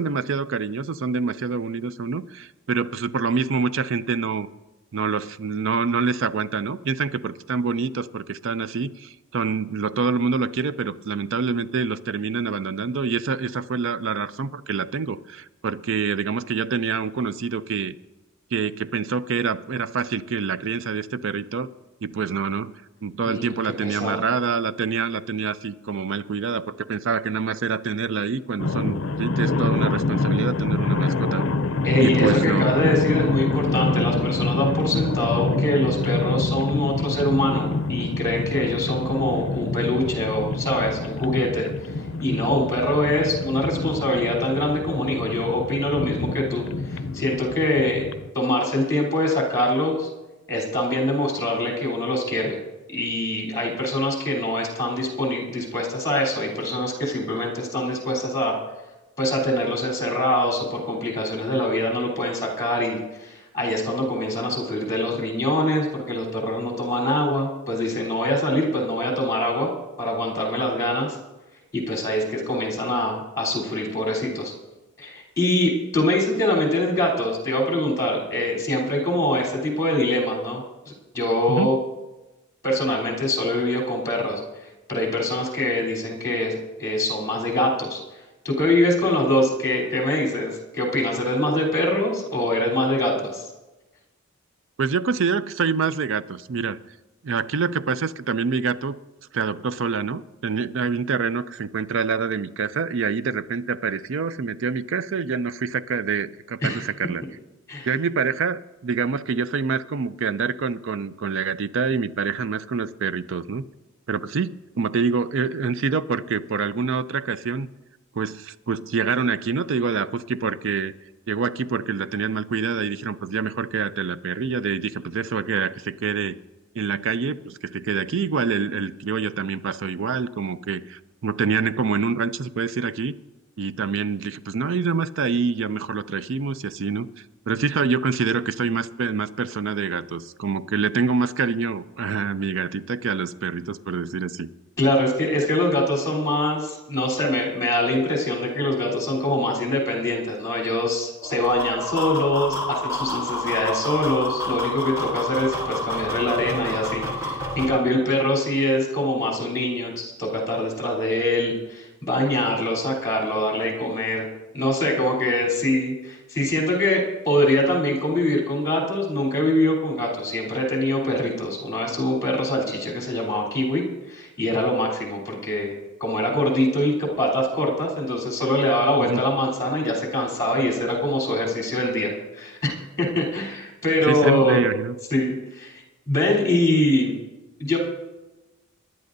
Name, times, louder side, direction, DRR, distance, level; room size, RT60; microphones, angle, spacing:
voice 1, 0.0-4.5 4.9-18.0 18.5-21.7 22.0-22.7 23.0-31.5 32.0-32.7 81.5-81.7 94.8-96.8 97.2-99.0 99.3-107.2 107.9-113.6 114.1-117.7 118.2-120.9 121.3-126.4 126.8-133.1 133.6-137.1 137.5-144.5 179.0-179.2 184.1-185.0, right 5 dB, 65° right, 15 dB, 0.5 m, -26 dB
voice 2, 23.8-24.2 31.8-41.7 42.2-48.1 48.3-50.1 50.5-52.6 52.9-58.6 59.2-69.7 70.0-71.2 71.7-74.5 75.0-80.6 81.1-81.8 82.6-84.4 84.9-88.0 88.4-93.4 106.6-106.8 107.7-107.9 144.8-175.7 176.0-184.6 185.1-187.1 187.6-187.8, left 1 dB, 15° left, -1 dB, 3.4 m, -23 dB
sound 1, 28.6-48.3, left 3 dB, 70° left, 0.5 m, -26 dB
sound 2, 151.2-157.7, left 1 dB, 15° right, 2.2 m, -29 dB
24.0 x 11.0 x 2.7 m, 1.1 s
head